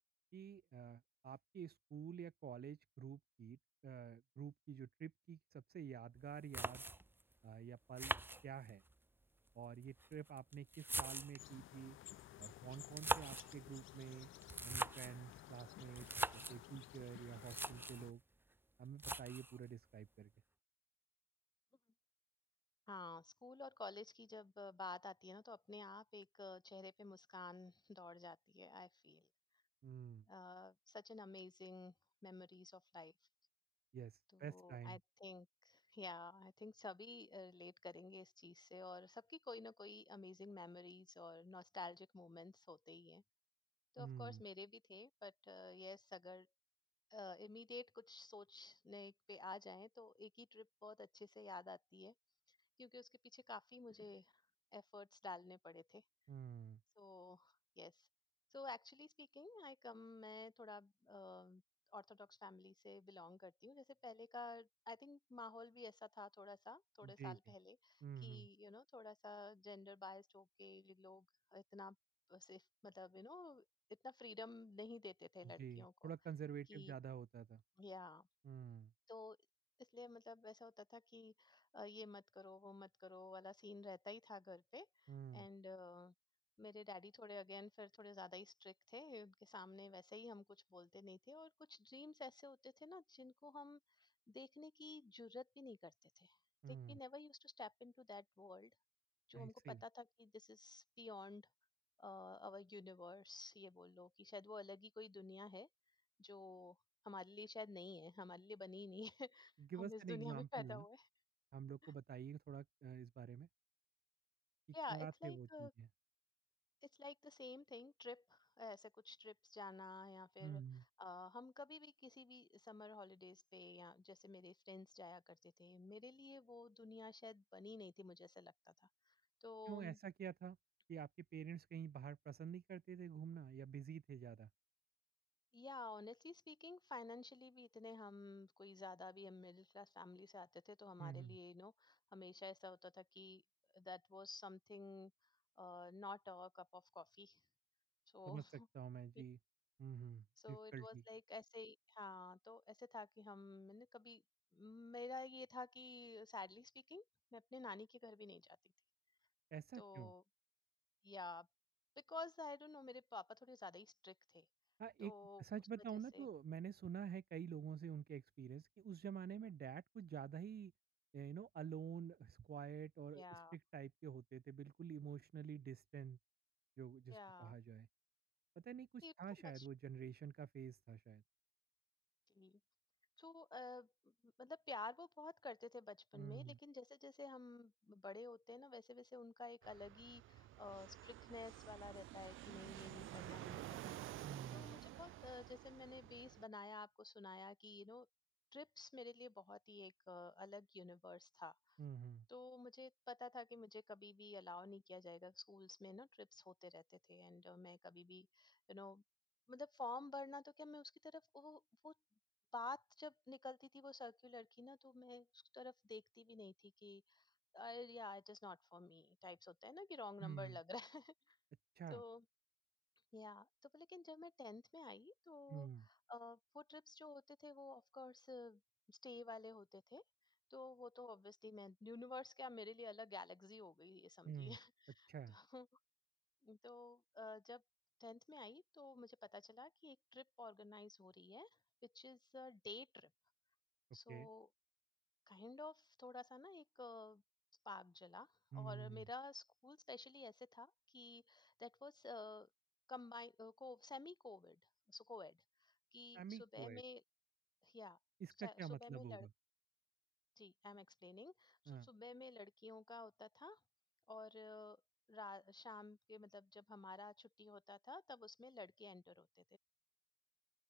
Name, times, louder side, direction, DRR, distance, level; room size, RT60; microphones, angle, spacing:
voice 1, 0.3-6.8 7.4-8.1 8.4-8.8 9.6-12.0 12.4-14.3 14.6-16.1 16.3-18.2 18.8-20.3 29.8-30.2 33.9-35.0 44.0-44.4 56.3-56.8 67.0-67.4 68.0-68.5 75.6-77.6 78.4-78.9 85.1-85.5 96.6-97.0 99.3-99.8 109.7-110.8 111.5-113.5 114.9-115.9 120.4-120.8 129.7-130.6 130.9-134.5 141.0-141.4 148.3-149.4 149.8-151.0 159.5-160.1 164.8-165.1 165.4-170.7 171.1-176.2 176.8-177.9 178.6-181.2 186.1-186.6 194.2-194.7 201.8-202.3 220.2-220.6 221.8-222.0 225.5-225.9 234.3-234.6 235.1-235.4 244.1-244.3 248.5-249.0 256.1-256.8 258.2-259.3 261.7-261.9, right 8 dB, 50° right, 1.9 m, -50 dB
sound 1, 6.2-6.3 6.5-7.2 8.0-8.9 9.8-11.5 12.8-13.6 14.4-15.2 16.0-16.6 17.1-17.2 17.4-18.1 19.0-19.6, right 2 dB, 10° right, 0.9 m, -42 dB
sound 2, 11.4-18.1, left 14 dB, 85° left, 3.2 m, -57 dB
voice 2, 22.9-29.3 30.3-31.9 32.2-33.1 34.3-43.2 43.9-46.5 47.1-52.1 52.5-54.4 54.7-56.0 57.0-58.1 58.5-61.6 61.9-71.3 71.5-72.0 72.3-73.6 74.0-76.1 76.7-76.9 77.8-78.3 79.1-79.4 79.8-86.1 86.6-96.4 96.7-98.7 99.3-101.5 102.0-105.7 106.2-106.8 107.0-109.5 109.8-111.1 111.8-111.9 114.7-115.7 116.8-120.6 121.0-129.1 129.4-130.0 135.5-143.4 143.7-145.1 145.6-147.4 148.1-148.7 150.4-154.2 154.5-157.0 157.3-158.6 159.7-160.2 161.0-161.5 162.1-164.5 165.0-165.4 166.1-166.3 173.1-173.5 177.1-177.5 179.0-179.1 179.5-179.7 182.3-182.6 183.2-183.9 184.2-194.0 194.5-198.1 198.5-201.8 202.3-209.0 209.5-211.9 212.5-217.3 217.5-221.4 221.9-222.2 223.1-223.5 223.7-228.6 228.9-230.0 230.5-235.7 236.4-237.6 238.0-241.5 241.8-243.1 243.9-244.5 245.3-247.2 247.6-252.5 252.9-254.6 254.9-257.0 257.6-258.0 258.4-259.3 260.4-263.6 264.1-264.8 265.1-269.6, left 3 dB, 20° left, 6.7 m, -53 dB
Fixed-wing aircraft airplane, 189.6-196.4, right 15 dB, 90° right, 4.3 m, -52 dB
open air
cardioid pair, 90°, 20 cm